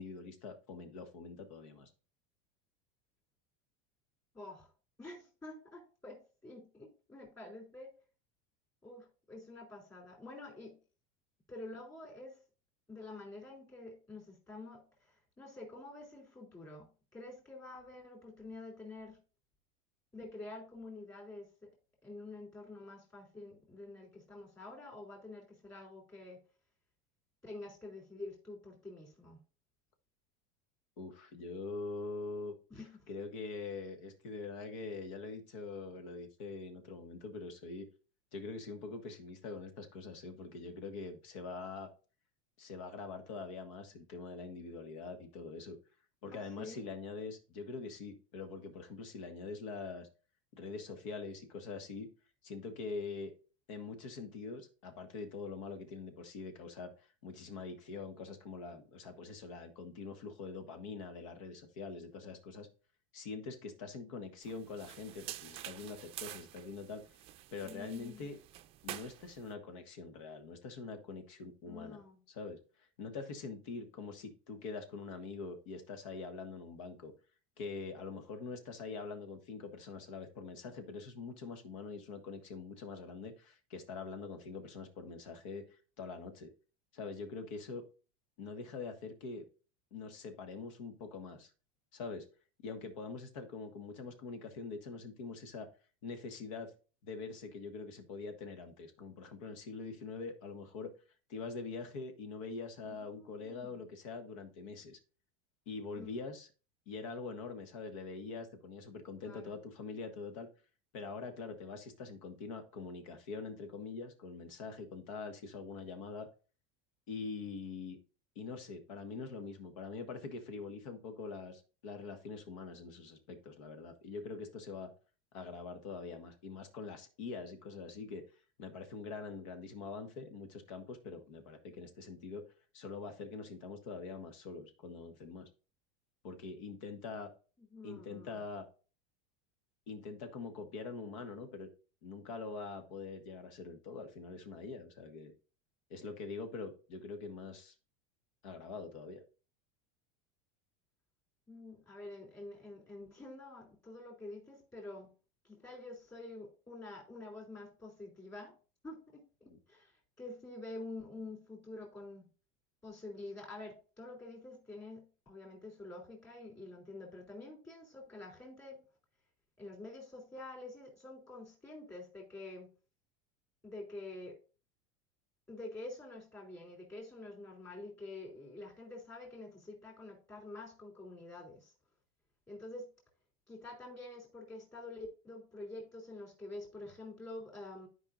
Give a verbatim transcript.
individualista foment, lo fomenta todavía más. Oh. Pues sí, me parece, uf, es una pasada. Bueno, y, pero luego es de la manera en que nos estamos, no sé, ¿cómo ves el futuro? ¿Crees que va a haber oportunidad de tener, de crear comunidades en un entorno más fácil en el que estamos ahora, o va a tener que ser algo que tengas que decidir tú por ti mismo? Uf, yo creo que es que de verdad que ya lo he dicho, lo dije en otro momento, pero soy, yo creo que soy un poco pesimista con estas cosas, ¿eh? Porque yo creo que se va, se va a agravar todavía más el tema de la individualidad y todo eso. Porque ¿Ah, además si le sí? añades, yo creo que sí, pero porque por ejemplo si le añades las redes sociales y cosas así, siento que en muchos sentidos, aparte de todo lo malo que tienen de por sí, de causar muchísima adicción, cosas como la, o sea, pues eso, la- el continuo flujo de dopamina de las redes sociales, de todas esas cosas, sientes que estás en conexión con la gente, porque les estás viendo hacer cosas, estás viendo tal, pero Mm, realmente no estás en una conexión real, no estás en una conexión humana, no. ¿sabes? No te hace sentir como si tú quedas con un amigo y estás ahí hablando en un banco, que a lo mejor no estás ahí hablando con cinco personas a la vez por mensaje, pero eso es mucho más humano y es una conexión mucho más grande que estar hablando con cinco personas por mensaje toda la noche. ¿Sabes? Yo creo que eso no deja de hacer que nos separemos un poco más, ¿sabes? Y aunque podamos estar como con mucha más comunicación, de hecho no sentimos esa necesidad de verse que yo creo que se podía tener antes. Como por ejemplo en el siglo diecinueve, a lo mejor te ibas de viaje y no veías a un colega o lo que sea durante meses y Mm, volvías y era algo enorme, ¿sabes? Le veías, te ponías súper contento a toda claro. tu familia, todo tal, pero ahora, claro, te vas y estás en continua comunicación, entre comillas, con mensaje, con tal, si es alguna llamada, y, y no sé, para mí no es lo mismo, para mí me parece que frivoliza un poco las, las relaciones humanas en esos aspectos, la verdad, y yo creo que esto se va a agravar todavía más, y más con las I As y cosas así, que me parece un gran, grandísimo avance en muchos campos, pero me parece que en este sentido solo va a hacer que nos sintamos todavía más solos cuando avancen más porque intenta, Ujú. intenta, intenta como copiar a un humano, ¿no? Pero nunca lo va a poder llegar a ser del todo, al final es una I A, o sea que es lo que digo, pero yo creo que más agravado todavía. Mm, A ver, en- en- en- entiendo todo lo que dices, pero quizá yo soy una, una voz más positiva, que sí ve un, un futuro con posibilidad. A ver, todo lo que dices tiene obviamente su lógica y, y lo entiendo, pero también pienso que la gente en los medios sociales y son conscientes de que, de que de que eso no está bien y de que eso no es normal y que y la gente sabe que necesita conectar más con comunidades. Entonces, quizá también es porque he estado leyendo proyectos en los que ves, por ejemplo,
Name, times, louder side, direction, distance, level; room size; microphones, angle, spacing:
voice 1, 0.0-1.9 31.0-32.5 33.1-37.9 38.3-41.9 42.6-45.8 46.2-50.1 50.5-52.1 52.4-53.3 53.7-56.9 57.2-62.7 63.1-67.0 67.5-68.4 68.8-72.0 72.3-77.1 77.6-86.5 86.9-87.8 88.4-89.5 89.9-91.5 91.9-92.3 92.6-95.7 96.0-96.7 97.0-100.9 101.3-105.0 105.7-106.5 106.9-110.5 110.9-116.3 117.1-118.0 118.4-124.9 125.3-128.2 128.6-132.5 132.7-135.5 136.2-137.3 137.8-138.7 139.9-141.7 142.0-145.3 145.9-147.7 148.4-149.2 159.5-159.6, left 4 dB, 75° left, 1.6 m, -44 dB
voice 2, 4.3-4.7 5.0-7.9 8.8-10.8 11.5-12.4 12.9-16.9 17.1-19.2 20.1-21.7 22.0-26.4 27.4-29.4 32.7-33.0 46.3-46.9 67.6-68.3 71.7-72.2 102.8-103.8 106.0-106.1 109.2-109.6 137.6-138.4 151.5-155.1 155.4-158.5 158.8-162.3 162.8-168.8 169.6-172.7 173.6-174.4 175.5-181.7 182.5-182.9 183.5-187.9, left 2 dB, 20° left, 3.0 m, -48 dB
sound 1, 64.4-69.5, right 14 dB, 35° right, 0.5 m, -48 dB
13.0 x 4.8 x 2.5 m
supercardioid pair, 150°, 17 cm